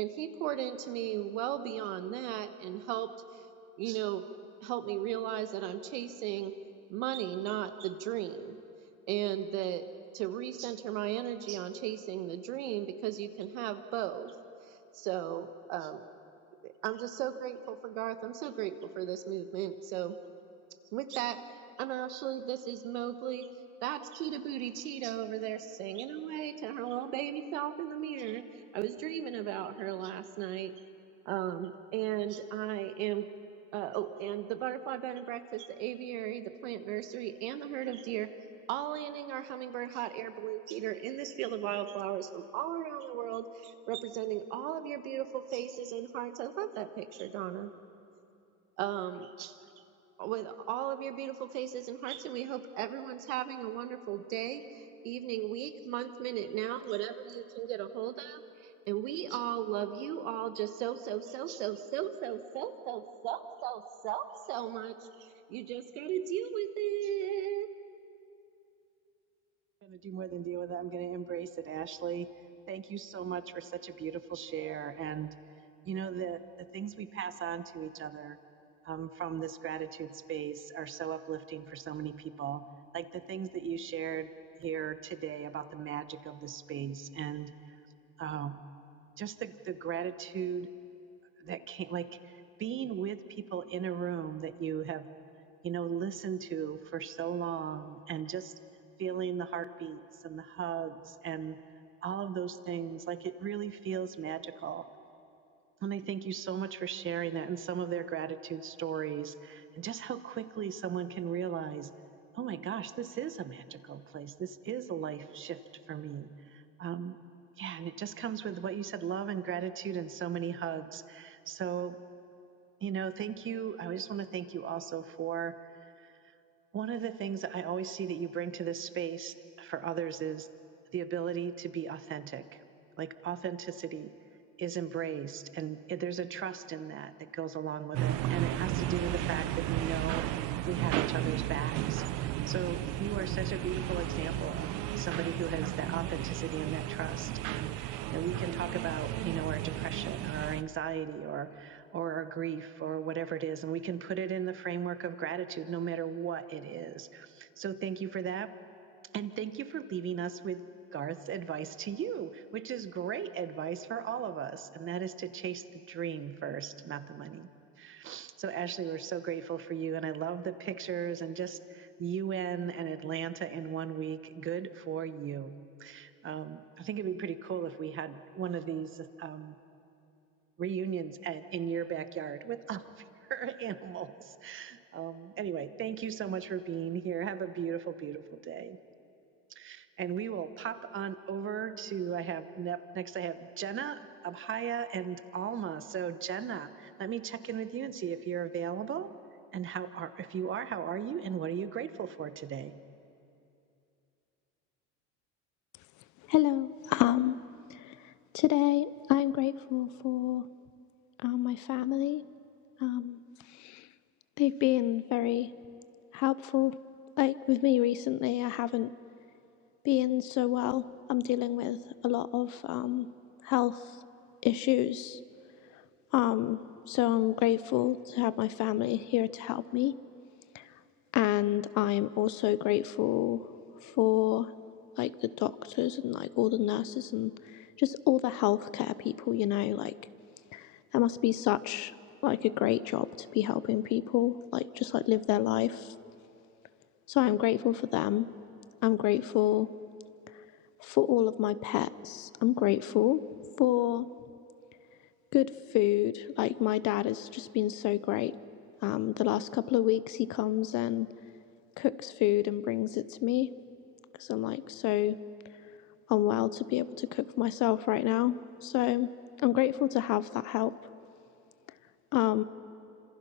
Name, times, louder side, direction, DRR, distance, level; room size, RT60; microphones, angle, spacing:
voice 1, 0.0-3.1 3.8-4.2 4.6-6.5 6.9-8.6 9.1-9.9 10.1-14.3 14.7-16.0 16.6-20.2 20.9-21.4 21.8-23.5 23.8-28.4 28.7-30.7 31.2-33.3 33.7-38.3 38.7-47.7 48.8-49.6 50.2-67.7, right 12 dB, 80° right, 9 dB, 1.4 m, -36 dB
voice 2, 69.8-72.3 72.7-75.4 75.8-78.4 78.8-84.3 84.6-87.6 88.2-88.6 89.2-90.7 91.4-92.3 92.6-95.1 95.6-98.5 99.0-101.6 102.0-104.9 105.8-111.9 112.3-115.6 115.9-117.2 117.6-122.0 122.8-125.6 126.0-126.1 126.7-130.5 130.9-132.6 133.0-134.1 134.6-144.7 144.9-158.5 159.1-167.5 167.8-179.5 180.6-188.8 189.5-199.1 199.5-202.8, right 8 dB, 35° right, 12 dB, 1.2 m, -37 dB
sound 1, 137.9-150.6, right 14 dB, 65° right, 0.8 m, -34 dB
voice 3, 206.3-207.4 207.7-207.9 208.3-210.4 211.2-212.2 212.8-213.2 213.6-213.8 214.4-215.5 216.1-216.7 217.2-218.9 219.8-220.8 221.1-221.8 222.0-223.1 223.4-223.8 224.4-225.2 226.1-229.9 230.5-230.6 231.1-233.4 233.8-234.5 235.0-237.3 237.8-239.9 240.5-241.9 242.2-245.9 247.1-248.3 248.8-249.7 250.8-253.2 253.6-254.1 255.3-255.5 255.7-258.3 258.8-261.1 261.8-263.5 264.2-265.2 266.1-268.3 268.6-269.1 269.4-270.7 272.1-272.4, left 15 dB, 55° left, 17 dB, 0.8 m, -28 dB
27.5 x 26.5 x 5.7 m, 2.6 s
supercardioid pair, 105°, 34 cm